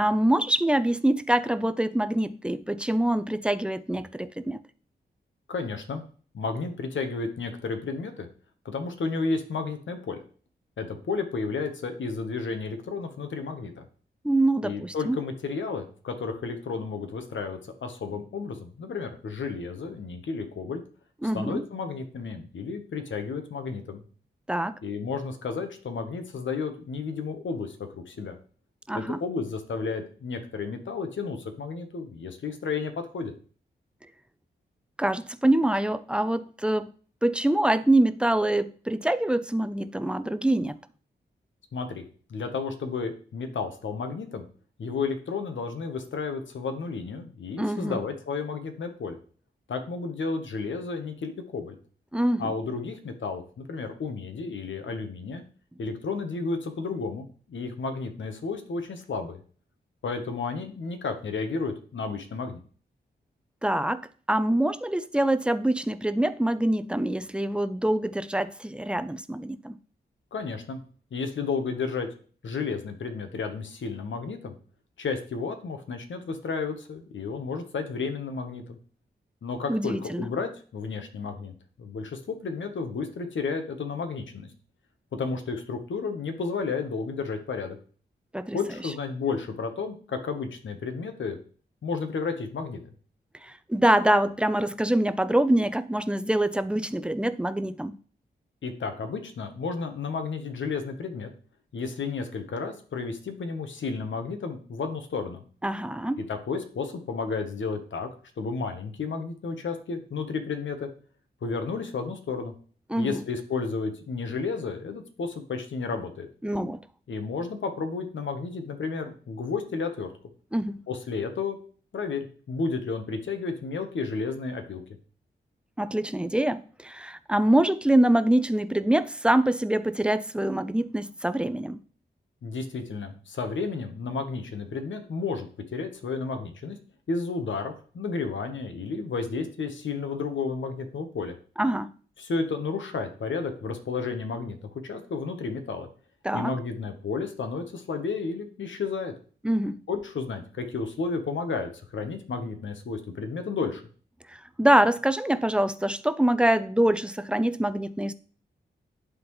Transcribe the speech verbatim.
А можешь мне объяснить, как работает магнит и почему он притягивает некоторые предметы? Конечно, магнит притягивает некоторые предметы, потому что у него есть магнитное поле. Это поле появляется из-за движения электронов внутри магнита. Ну, И только допустим. материалы, в которых электроны могут выстраиваться особым образом, например, железо, никель и кобальт, Мгм. становятся магнитными или притягивают магнитом. Так. И можно сказать, что магнит создает невидимую область вокруг себя. Эта Ага. область заставляет некоторые металлы тянуться к магниту, если их строение подходит. Кажется, понимаю. А вот э, почему одни металлы притягиваются магнитом, а другие нет? Смотри, для того, чтобы металл стал магнитом, его электроны должны выстраиваться в одну линию и Мгм. создавать свое магнитное поле. Так могут делать железо, никель и кобальт. А Мгм. у других металлов, например, у меди или алюминия, электроны двигаются по-другому, и их магнитные свойства очень слабые. Поэтому они никак не реагируют на обычный магнит. Так, а можно ли сделать обычный предмет магнитом, если его долго держать рядом с магнитом? Конечно, если долго держать железный предмет рядом с сильным магнитом, часть его атомов начнет выстраиваться, и он может стать временным магнитом. Но как только Удивительно. убрать внешний магнит, большинство предметов быстро теряет эту намагниченность, потому что их структура не позволяет долго держать порядок. Хочешь Потрясающе. узнать больше про то, как обычные предметы можно превратить в магниты? Да, да, вот прямо расскажи мне подробнее, как можно сделать обычный предмет магнитом. Итак, обычно можно намагнитить железный предмет, если несколько раз провести по нему сильным магнитом в одну сторону. Ага. И такой способ помогает сделать так, чтобы маленькие магнитные участки внутри предмета повернулись в одну сторону. Мгм. Если использовать не железо, этот способ почти не работает. Ну вот. И можно попробовать намагнитить, например, гвоздь или отвертку. Мгм. После этого проверь, будет ли он притягивать мелкие железные опилки. Отличная идея. А может ли намагниченный предмет сам по себе потерять свою магнитность со временем? Действительно, со временем намагниченный предмет может потерять свою намагниченность из-за ударов, нагревания или воздействия сильного другого магнитного поля. Ага. Все это нарушает порядок в расположении магнитных участков внутри металла, и Так. магнитное поле становится слабее или исчезает. Мгм. Хочешь узнать, какие условия помогают сохранить магнитное свойство предмета дольше? Да, расскажи мне, пожалуйста, что помогает дольше сохранить магнитные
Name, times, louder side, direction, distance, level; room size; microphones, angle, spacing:
voice 1, 0.0-4.6 14.2-15.2 21.2-21.6 24.5-24.8 28.9-29.2 35.0-36.9 37.2-40.8 47.6-48.0 52.1-52.5 63.6-69.8 79.7-80.3 88.3-88.6 93.4-98.0 105.6-106.2 112.9-113.2 116.4-116.8 120.5-120.8 125.8-131.8 141.6-141.9 146.2-146.5 149.4-149.8 154.3-158.1, right 1 dB, 5° right, 0.5 m, -25 dB
voice 2, 5.5-6.0 6.3-8.3 8.6-10.2 10.8-13.8 14.6-20.8 21.3-24.0 24.8-28.3 28.9-33.3 41.7-42.0 42.3-44.4 44.8-49.2 49.7-51.8 52.4-55.4 55.8-59.4 60.0-62.6 70.3-70.8 71.1-72.1 72.4-74.5 75.0-78.8 79.4-84.5 85.1-87.8 88.5-91.4 91.8-92.8 98.6-101.3 101.7-105.4 106.2-108.1 108.4-110.9 111.4-112.5 113.0-116.3 117.1-120.1 120.9-121.6 121.9-124.8 132.4-136.8 137.1-141.3 142.2-145.9 146.3-149.1 149.9-153.8, left 4 dB, 75° left, 1.1 m, -32 dB
11.0 x 3.7 x 3.1 m
cardioid pair, 55°, 20 cm